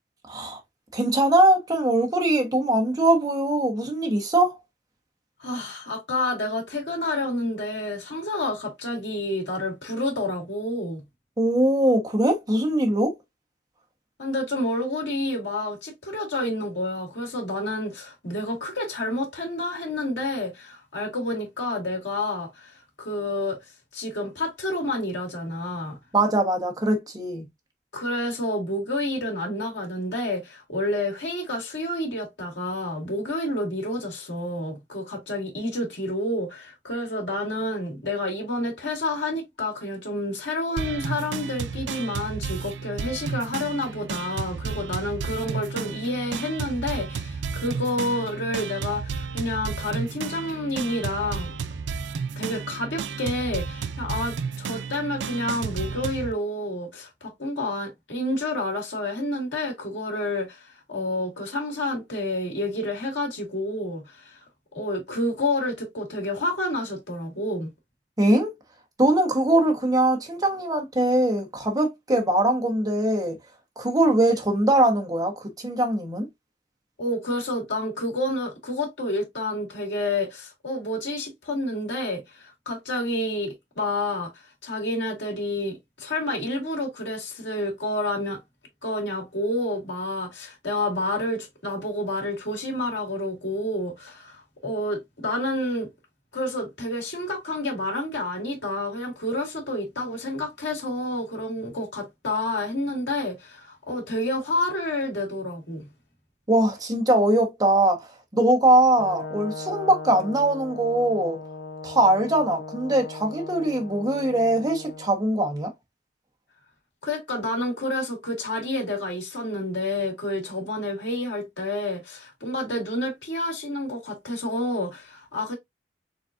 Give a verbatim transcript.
괜찮아? 좀 얼굴이 너무 안 좋아 보여. 무슨 일 있어? 아, 아까 내가 퇴근하려는데 상사가 갑자기 나를 부르더라고. 오, 그래? 무슨 일로? 근데 좀 얼굴이 막 찌푸려져 있는 거야. 그래서 나는 내가 크게 잘못했나 했는데 알고 보니까 내가 그 지금 파트로만 일하잖아. 맞아, 맞아. 그랬지. 그래서 목요일은 안 나가는데 원래 회의가 수요일이었다가 목요일로 미뤄졌어. 그 갑자기 이 주 뒤로. 그래서 나는 내가 이번에 퇴사하니까 그냥 좀 새로운 사람들끼리만 즐겁게 회식을 하려나 보다. 그리고 나는 그런 걸 좀 이해했는데 그거를 내가 그냥 다른 팀장님이랑 되게 가볍게 그냥 아, 저 때문에 그냥 목요일로 바꾼 거 아닌 줄 알았어야 했는데 그거를 어, 그 상사한테 얘기를 해가지고 어, 그거를 듣고 되게 화가 나셨더라고. 엥? 너는 그거를 그냥 팀장님한테 가볍게 말한 건데, 그걸 왜 전달하는 거야, 그 팀장님은? 어, 그래서 난 그거는, 그것도 일단 되게, 어, 뭐지 싶었는데, 갑자기 막 자기네들이 설마 일부러 그랬을 거라면, 거냐고, 막 내가 말을, 조- 나보고 말을 조심하라 그러고, 어, 나는 그래서 되게 심각한 게 말한 게 아니다. 그냥 그럴 수도 있다고 생각해서 그런 거 같다 했는데, 어, 되게 화를 내더라고. 와, 진짜 어이없다. 너가 월 수금밖에 안 나오는 거 다 알잖아. 근데 자기들이 목요일에 회식 잡은 거 아니야? 그러니까 나는 그래서 그 자리에 내가 있었는데 그 저번에 회의할 때 뭔가 내 눈을 피하시는 것 같아서 아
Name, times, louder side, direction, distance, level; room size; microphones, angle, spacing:
voice 1, 0.3-0.6 0.9-4.6 11.4-13.1 26.1-27.4 68.2-68.5 69.0-73.4 73.8-76.3 106.5-111.4 111.8-115.7, right 1 dB, 20° right, 1.1 m, -21 dB
voice 2, 5.4-11.0 14.2-23.6 23.9-26.0 27.9-51.5 52.4-64.4 64.7-67.7 77.0-84.3 84.6-88.4 88.8-95.9 96.3-105.9 117.0-125.5, left 1 dB, 90° left, 2.1 m, -29 dB
sound 1, 40.8-56.3, right 5 dB, 90° right, 0.4 m, -32 dB
Brass instrument, 109.0-115.1, left 3 dB, 70° left, 0.7 m, -38 dB
4.0 x 4.0 x 2.5 m
head